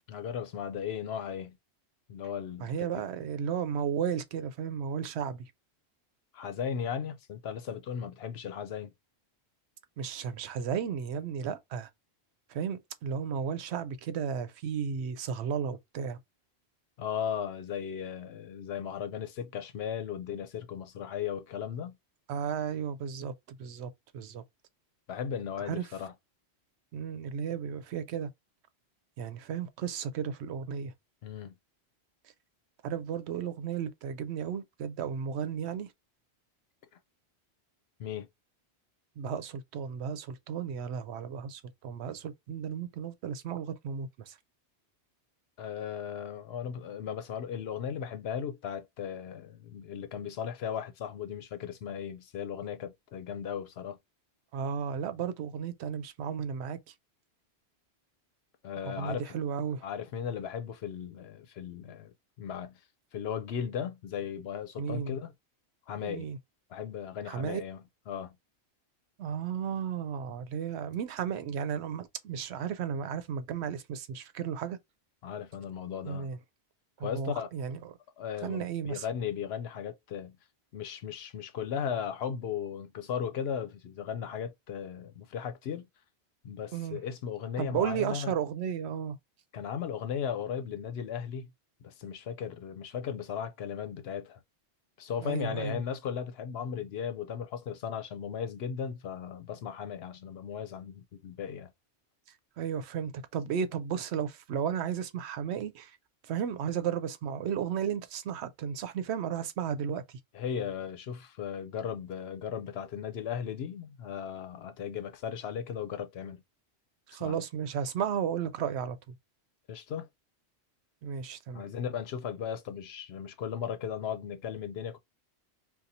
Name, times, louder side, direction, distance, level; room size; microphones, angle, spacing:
voice 1, 0.1-1.6 2.1-2.9 6.3-8.9 17.0-22.0 25.1-26.1 31.2-31.5 38.0-38.3 45.6-54.0 58.6-59.4 59.8-62.8 63.1-65.3 65.9-66.3 66.7-67.8 68.1-68.4 75.2-76.3 77.0-77.5 78.2-80.4 80.7-85.9 86.4-88.3 89.5-91.5 91.8-94.4 95.0-101.7 110.3-116.4 117.2-117.4 119.7-120.1 121.5-125.0, left 8 dB, 70° left, 0.8 m, -36 dB
voice 2, 2.6-5.5 10.0-11.9 12.5-16.2 22.3-24.4 25.7-25.8 26.9-28.3 29.2-30.9 32.8-35.9 39.2-44.4 54.5-56.9 58.8-59.8 64.8-65.2 66.0-66.4 67.3-67.6 69.2-74.8 76.0-76.4 77.0-77.8 78.4-79.1 86.7-87.0 87.6-89.2 95.2-95.8 102.6-106.0 106.2-110.2 117.1-119.1 121.0-121.6, right 7 dB, 80° right, 0.8 m, -34 dB
2.6 x 2.3 x 4.1 m
omnidirectional pair, 1.1 m